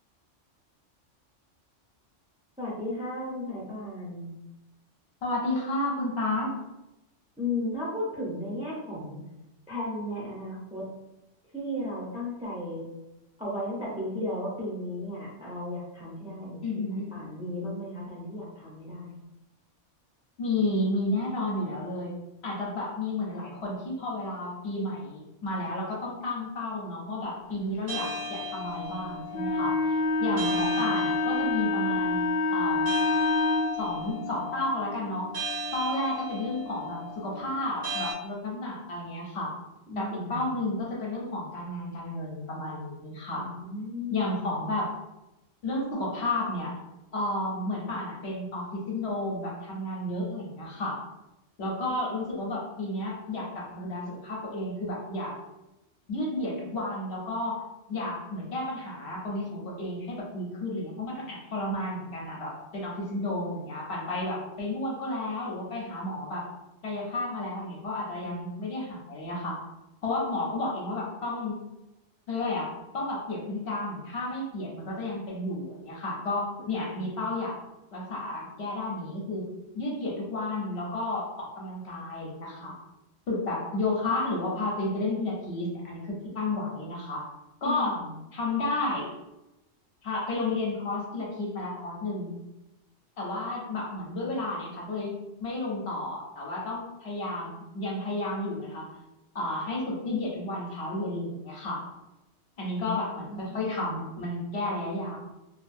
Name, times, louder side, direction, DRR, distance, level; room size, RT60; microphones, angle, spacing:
voice 1, 2.6-4.3 7.4-9.2 9.7-10.8 11.5-12.9 13.4-19.2 30.3-30.7 39.9-40.5 43.3-44.6 68.2-68.4 76.6-77.1 87.6-88.1 103.2-103.9, left 1 dB, 5° right, -6 dB, 0.5 m, -35 dB
voice 2, 5.2-6.6 16.6-17.1 20.4-22.1 22.4-32.2 32.5-32.9 33.8-35.3 35.7-39.5 40.0-43.4 44.1-44.9 45.6-46.7 47.1-51.0 51.6-55.3 56.1-57.6 57.9-66.5 66.8-69.6 70.0-71.6 72.3-77.6 77.9-79.5 79.7-82.7 83.3-86.0 86.3-87.2 87.6-88.0 88.3-89.1 90.0-92.3 93.2-95.1 95.4-98.9 99.3-101.8 102.6-105.2, left 2 dB, 60° left, -3 dB, 0.9 m, -32 dB
sound 1, 27.9-38.1, left 1 dB, 80° right, 1.4 m, -36 dB
Wind instrument woodwind instrument, 29.3-33.7, left 2 dB, 40° left, 0.6 m, -26 dB
2.8 x 2.4 x 2.5 m, 0.95 s
omnidirectional pair, 1.3 m